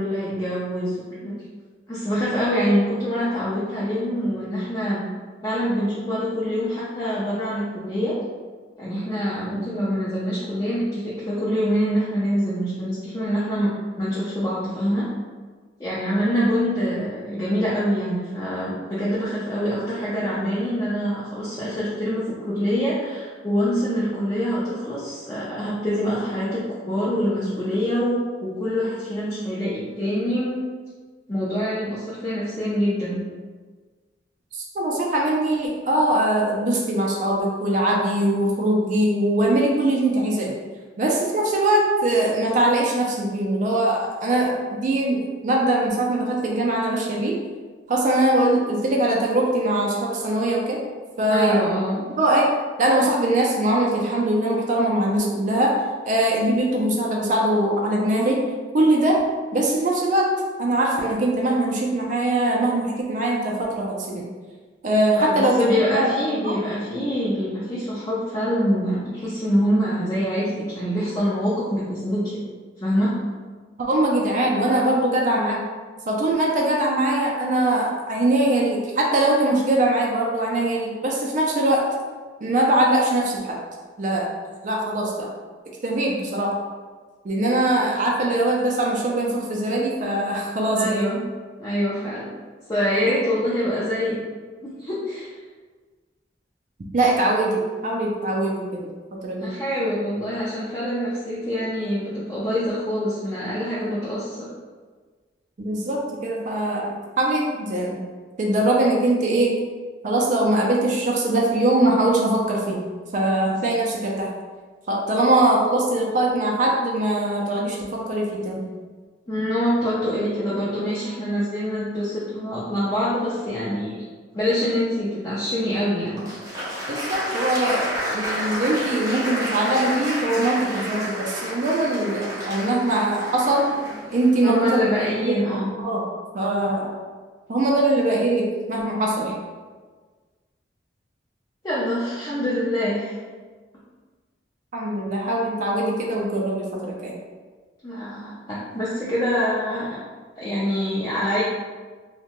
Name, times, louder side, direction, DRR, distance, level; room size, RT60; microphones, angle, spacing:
voice 1, 0.0-1.3 1.9-5.0 5.4-8.2 8.8-15.1 15.8-30.6 31.3-33.2 51.3-52.0 65.1-72.4 72.8-73.1 90.7-91.2 91.6-92.3 92.7-94.2 94.6-95.3 99.4-104.5 119.3-123.9 124.3-126.3 134.4-135.7 141.6-143.2 147.8-150.0 150.4-151.4, equal, 20° left, -9 dB, 0.5 m, -25 dB
voice 2, 34.5-40.5 41.0-47.4 47.9-50.8 51.2-51.7 52.2-52.5 52.8-55.7 56.1-58.4 58.7-59.2 59.5-60.3 60.6-64.2 64.8-65.6 65.9-66.1 66.4-66.5 73.8-75.6 76.1-81.8 82.4-83.6 84.0-84.3 84.6-85.3 85.8-86.5 87.2-90.9 96.9-99.5 105.6-108.0 108.4-109.5 110.0-112.8 113.1-114.3 114.9-118.6 126.9-133.6 134.1-134.9 135.2-136.0 136.3-136.9 137.5-139.4 144.7-147.1, right 1 dB, 45° right, -2 dB, 0.4 m, -22 dB
Applause, 126.2-135.1, equal, 20° right, 0.7 m, -30 dB
2.7 x 2.1 x 2.9 m, 1.4 s
head